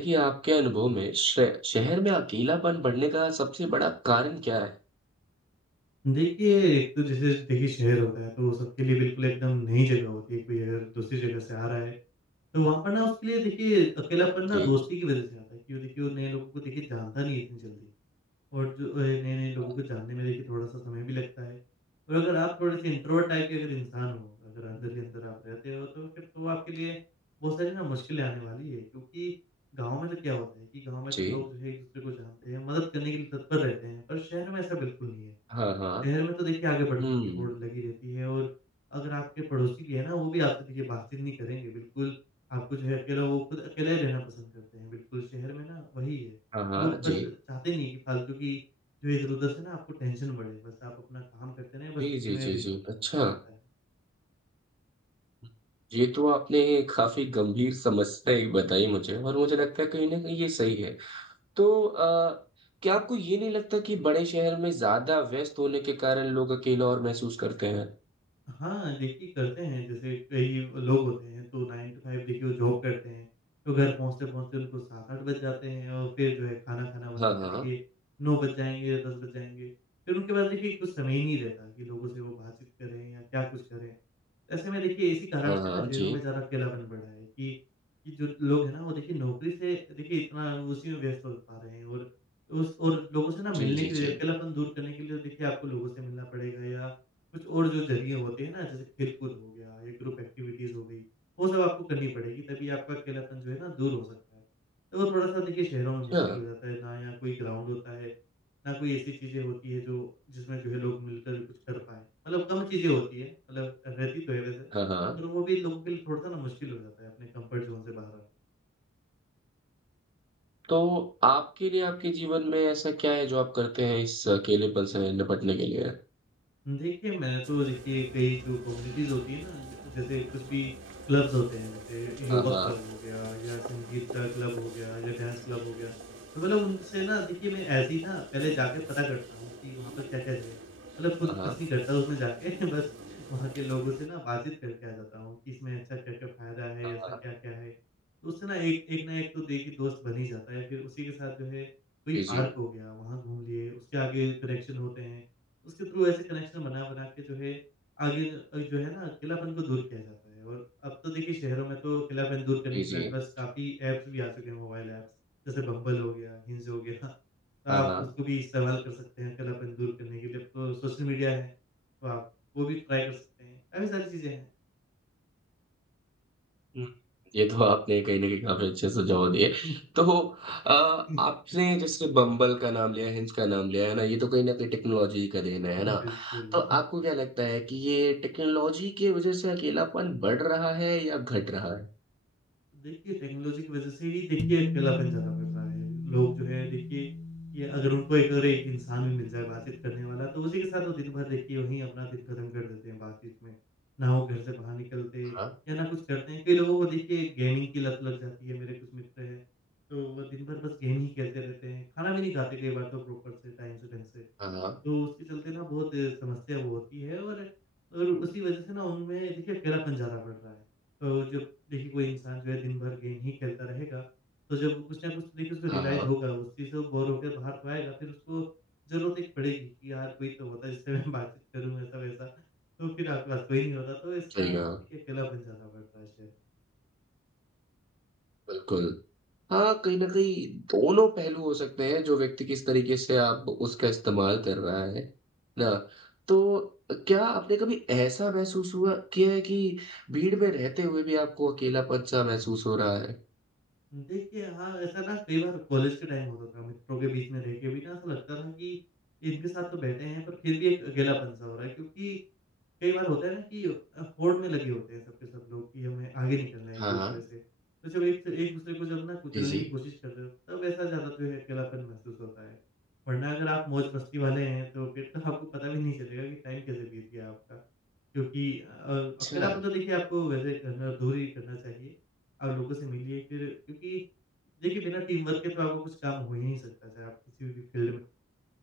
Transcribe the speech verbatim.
देखिए, आपके अनुभव में श शहर में अकेलापन बढ़ने का सबसे बड़ा कारण क्या है? देखिए, एक तो जैसे देखिए शहर होता है, तो वो सबके लिए बिल्कुल एकदम नई जगह होती है, कोई अगर दूसरी जगह से आ रहा है, तो वहाँ पर ना उसके लिए देखिए अकेलापन ना जी, दोस्ती की वजह से आता है कि वो देखिए वो नए लोगों को देखिए जानता नहीं है इतनी जल्दी और जो अ, नए-नए लोगों को जानने में देखिए थोड़ा-सा समय भी लगता है। और अगर आप थोड़े-से इंट्रोवर्ट टाइप के अगर इंसान हो, अगर अंदर ही अंदर आप रहते हो, तो फिर तो आपके लिए बहुत सारी ना मुश्किलें आने वाली है क्योंकि गाँव में तो क्या होता है कि गाँव में तो जी। लोग जो है एक-दूसरे को जानते हैं, मदद करने के लिए तत्पर रहते हैं, पर शहर में ऐसा बिल्कुल नहीं है। हाँ, हाँ। शहर में तो देखिए आगे बढ़ने की हुँ, होड़ लगी रहती है और अगर आपके पड़ोसी भी है ना, वो भी आपसे देखिए बातचीत नहीं करेंगे, बिल्कुल आपको जो है अकेला वो खुद अकेला ही रहना पसंद करते हैं। बिल्कुल शहर में ना वही है, हाँ, वो हाँ, बस जी। चाहते नहीं है कि फालतू की जो इधर-उधर से ना आपको टेंशन बढ़े, बस आप अपना काम करते रहें, बस जी, इसी जी, में जी, जी। बिल्कुल अच्छा, रहता है। ये तो आपने काफ़ी गंभीर समस्या एक बताई मुझे और मुझे लगता है कहीं न कहीं ये सही है। तो अ, क्या आपको ये नहीं लगता कि बड़े शहर में ज़्यादा व्यस्त होने के कारण लोग अकेला और महसूस करते हैं? हाँ, देखिए करते हैं, जैसे कई लोग होते हैं तो नाइन टू फ़ाइव देखिए वो जॉब करते हैं, तो घर पहुँचते-पहुँचते उनको सात आठ बज जाते हैं और फिर जो है खाना-खाना हाँ, बनाते हाँ। देखिए नौ बज जाएँगे या दस बज जाएँगे। फिर उनके पास देखिए कुछ समय ही नहीं रहता कि लोगों से वो बातचीत करें या क्या कुछ करें। ऐसे में देखिए इसी कारण हाँ, से ना हाँ, शहरों में जी। ज़्यादा अकेलापन बढ़ा है कि कि जो लोग हैं ना वो देखिए नौकरी से देखिए इतना उसी में व्यस्त हो पा रहे हैं और उस और लोगों से ना जी, मिलने जी, के लिए जी। अकेलापन दूर करने के लिए देखिए आपको लोगों से मिलना पड़ेगा या कुछ और जो ज़रिए होते हैं ना, जैसे खेल-कूद हो गया या ग्रुप एक्टिविटीज़ हो गई, वो सब आपको करनी पड़ेगी, तभी आपका अकेलापन जो है ना दूर हो सकता है। तो वो थोड़ा-सा देखिए शहरों में अच्छा। मुश्किल हो जाता है, ना यहाँ कोई ग्राउंड होता है, ना कोई ऐसी चीज़ें होती है जो जिसमें जो है लोग मिलकर कुछ कर पाएँ। मतलब कम चीज़ें होती हैं, मतलब रहती तो है वैसे, हाँ, पर हाँ। वो भी लोगों के लिए थोड़ा-सा ना मुश्किल हो जाता है अपने कम्फर्ट ज़ोन से बाहर आना। तो आपके लिए आपके जीवन में ऐसा क्या है जो आप करते हैं इस अकेलेपन से निपटने के लिए? देखिए, मैं तो देखिए कई जो कम्युनिटीज़ होती है ना, ज जैसे कुछ भी क्लब्स होते हैं, जैसे हाँ, योगा क्लब हाँ। हो गया या संगीत का क्लब हो गया या डांस क्लब हो गया। तो मतलब उनसे ना देखिए मैं ऐसे ही ना पहले जाके पता करता हूँ कि वहाँ पर क्या-क्या है। मतलब खुद हाँ, कुछ हाँ। नहीं करता उसमें जाके बस वहाँ के लोगों से ना बातचीत करके आ जाता हूँ कि इसमें अच्छा क्या-क्या फ़ायदा है, हाँ, ऐसा हाँ। क्या-क्या है। तो उससे ना एक एक ना एक तो देखिए दोस्त बन ही जाता है। फिर उसी के साथ जो है कोई जी, जी। पार्क हो गया, वहाँ घूम लिए, उसके आगे कनेक्शन होते हैं। उसके थ्रू ऐसे कनेक्शन बना-बना के जो है आगे अ, जो है ना अकेलापन को दूर किया जाता है। और अब तो देखिए शहरों में तो अकेलापन दूर करने जी, के लिए जी। बस काफ़ी ऐप्स भी आ चुके हैं, मोबाइल ऐप्स, जैसे बम्बल हो गया, हिंज हो गया। तो हाँ, आप हाँ। उसको भी इस्तेमाल कर सकते हैं अकेलापन दूर करने के लिए। अब तो सोशल मीडिया है, तो आप वो भी ट्राई कर सकते हैं। काफ़ी सारी चीज़ें हैं। हुँ। ये तो आपने कहीं न कहीं काफ़ी अच्छे सुझाव दिए। तो अ, आपने जैसे बम्बल का नाम लिया, हिंज का नाम लिया, है ना? ये तो कहीं न कहीं टेक्नोलॉजी का देन है, है ना? बिल्कुल। तो आपको क्या लगता है कि ये टेक्नोलॉजी की वज़ह से अकेलापन बढ़ रहा है या घट रहा है? देखिए, टेक्नोलॉजी की वज़ह से ही देखिए अकेलापन ज़्यादा बढ़ रहा है। लोग जो है देखिए, ये अगर उनको एक अगर एक इंसान भी मिल जाए बातचीत करने वाला, तो उसी के साथ वो दिन भर देखिए वहीं अपना दिन खत्म कर देते हैं बातचीत में। ना वो घर से बाहर निकलते हाँ। या ना कुछ करते हैं। कई लोगों को देखिए गेमिंग की लत लग जाती है, मेरे कुछ मित्र हैं, तो वो दिन भर बस गेम ही खेलते रहते हैं। खाना भी नहीं खाते कई बार तो प्रॉपर से, टाइम से ढंग से। हाँ, हाँ। तो उसके चलते ना बहुत समस्या वो होती है और और उसी वजह से ना उनमें देखिए अकेलापन ज़्यादा बढ़ रहा है। तो जब देखिए कोई इंसान जो है दिन भर गेम ही खेलता रहेगा, तो जब कुछ ना कुछ देखिए उसको हाँ, रियलाइज़ हाँ। होगा, उस चीज़ से वो बोर होकर बाहर तो आएगा, फिर उसको ज़रूरत एक पड़ेगी कि यार कोई तो होता है जिससे मैं बातचीत करूँ ऐसा-वैसा, तो फिर आपके पास कोई नहीं होता, तो इस सही कारण कहा। देखिए अकेलापन ज़्यादा बढ़ रहा है शायद। बिल्कुल। हाँ, कहीं न कहीं दोनों पहलू हो सकते हैं, जो व्यक्ति किस तरीके से आप उसका इस्तेमाल कर रहा है, ना? तो क्या आपने कभी ऐसा महसूस हुआ किया है कि भीड़ में रहते हुए भी आपको अकेलापन-सा महसूस हो रहा है? देखिए, हाँ, ऐसा ना कई बार कॉलेज के टाइम होता था, मित्रों के बीच में रह के भी ना ऐसा लगता था कि इनके साथ तो बैठे हैं, पर फिर भी एक अकेलापन-सा हो रहा है, क्योंकि कई बार होता है ना कि अ, होड़ में लगे होते हैं सब के सब लोग कि हमें आगे निकलना है हाँ, एक-दूसरे हाँ। से। तो जब एक एक-दूसरे को जब ना जी, कुचलने जी। की कोशिश कर रहे हो, तब ऐसा ज़्यादा जो है अकेलापन महसूस होता है। वरना अगर आप मौज-मस्ती वाले हैं, तो फिर तो आपको पता भी नहीं चलेगा कि टाइम कैसे बीत गया आपका। क्योंकि अ, अच्छा। अकेलापन तो देखिए आपको वैसे करना दूर ही करना चाहिए। आप लोगों से मिलिए फिर, क्योंकि देखिए बिना टीम वर्क के तो आपको कुछ काम हो ही नहीं सकता, चाहे आप किसी भी फील्ड में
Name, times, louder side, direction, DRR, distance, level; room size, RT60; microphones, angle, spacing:
voice 1, 0.0-4.7 14.5-14.7 19.6-19.7 31.1-31.4 35.5-36.1 37.0-37.5 46.5-47.3 52.0-53.4 55.9-61.3 61.6-62.3 62.8-67.9 77.2-77.7 85.4-86.2 93.6-94.1 106.1-106.4 114.7-115.2 120.7-125.9 132.3-132.7 141.4-141.5 146.8-147.2 152.1-152.5 162.7-163.1 167.7-168.0 176.7-176.9 177.3-191.9 205.3-205.5 214.4-214.8 225.7-226.1 234.3-234.8 238.5-238.9 239.5-245.0 245.6-246.6 246.9-253.1 266.8-267.2 269.3-269.7 279.2-279.6, right 1 dB, 25° right, 4 dB, 2.3 m, -27 dB
voice 2, 6.0-11.9 12.5-15.4 15.7-17.8 18.5-21.6 22.1-26.1 26.3-27.0 27.4-29.3 29.7-31.7 32.0-35.3 36.0-38.5 38.9-42.1 42.5-46.3 46.7-48.6 49.0-52.6 68.5-73.2 73.6-77.3 77.6-77.8 78.2-79.7 80.1-82.5 82.8-83.9 84.5-87.5 88.0-92.0 92.5-96.9 97.4-100.1 100.4-101.0 101.4-104.4 104.9-108.1 108.6-111.4 111.7-114.7 115.2-118.2 126.6-130.7 131.1-135.9 136.3-140.6 141.0-145.8 146.1-147.7 148.2-151.7 152.1-155.2 155.6-157.6 158.0-165.0 165.4-166.9 167.6-171.5 172.0-172.2 172.5-174.4 179.6-179.7 181.1-181.2 185.8-186.6 192.8-197.1 197.5-203.1 203.4-203.5 204.0-205.3 205.7-209.4 209.9-213.1 213.4-214.2 214.8-217.4 217.9-220.6 221.0-221.4 221.7-224.0 224.5-228.4 228.9-231.2 231.5-232.3 232.8-234.6 235.1-236.3 253.9-258.8 259.2-262.2 262.8-265.0 265.5-267.4 267.8-272.5 273.1-277.6 278.1-281.9 282.4-283.5 283.8-284.0 284.6-287.1 287.4-288.0, equal, 55° left, -1 dB, 8.0 m, -32 dB
sound 1, 127.4-144.1, right 2 dB, 70° right, 2.6 m, -45 dB
sound 2, 194.4-201.0, left 2 dB, 35° left, 1.4 m, -36 dB
18.5 x 10.5 x 2.6 m, 0.29 s
head